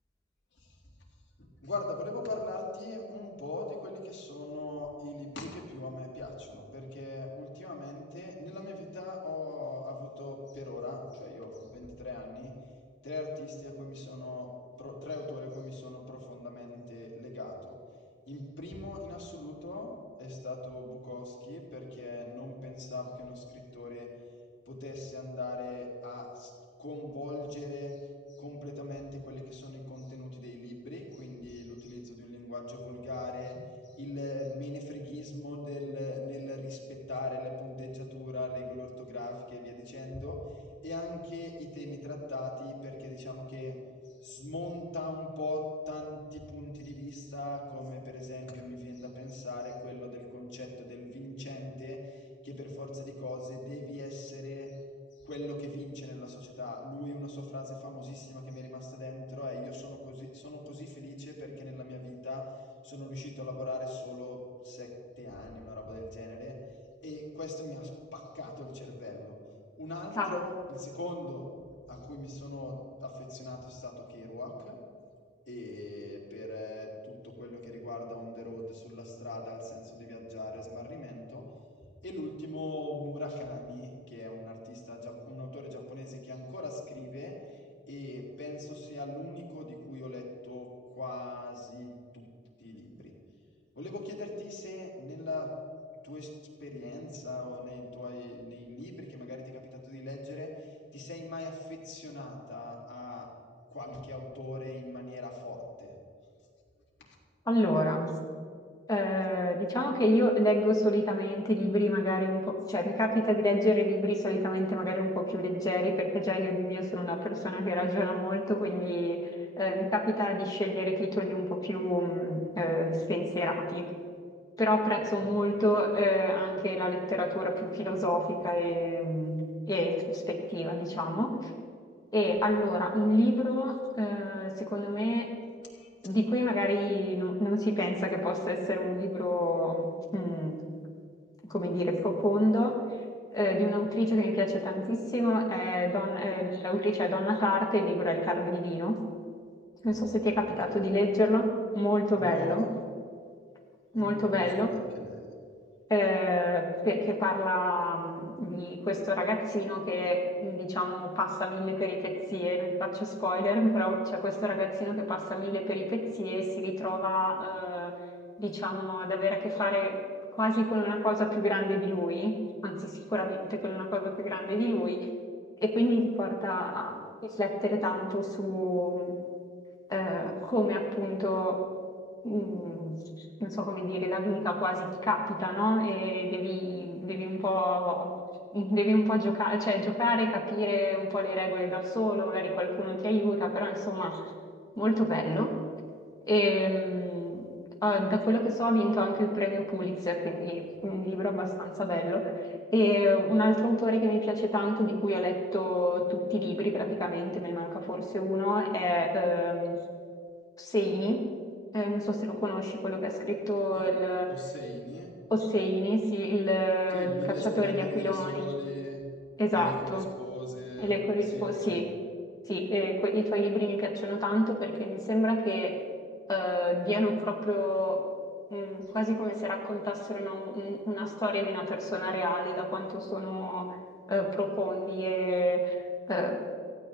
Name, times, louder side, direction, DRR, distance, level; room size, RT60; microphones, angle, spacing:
voice 1, 1.4-12.5 13.0-14.5 14.8-17.7 18.3-19.9 20.2-23.4 23.7-24.1 24.7-26.5 26.8-27.9 28.4-33.6 34.0-36.8 37.1-40.4 40.8-43.7 44.2-54.7 55.2-62.4 62.8-64.4 64.6-64.9 65.2-66.5 67.0-69.3 69.8-71.4 71.9-74.8 75.5-77.1 77.4-81.4 82.0-87.3 87.9-90.7 91.0-91.9 92.1-92.2 92.6-93.1 93.8-95.5 96.0-96.3 96.6-100.5 100.9-103.3 103.7-105.9 107.1-107.2 135.7-135.9 150.6-150.9 152.2-152.6 153.9-155.3 213.7-213.9 214.3-215.1 216.9-219.0 219.5-220.9 221.3-221.7, left 2 dB, 70° left, -3 dB, 3.7 m, -40 dB
voice 2, 107.5-108.1 108.9-123.9 124.6-129.4 129.7-131.5 132.1-135.3 136.0-140.6 141.4-142.8 143.3-149.0 149.8-152.6 153.9-154.8 155.9-167.9 168.4-170.0 170.3-172.3 172.6-175.0 175.6-177.0 177.4-179.1 179.9-181.6 182.2-183.0 183.4-188.1 188.5-194.2 194.8-195.5 196.3-197.4 197.8-202.4 202.7-209.8 210.6-211.2 211.7-214.3 215.3-218.4 219.4-220.0 220.8-221.8 222.5-225.7 226.3-228.0 228.5-233.7 234.1-235.8 236.1-236.4, left 1 dB, 20° left, 0 dB, 2.1 m, -28 dB
18.0 x 15.5 x 4.0 m, 2.1 s
head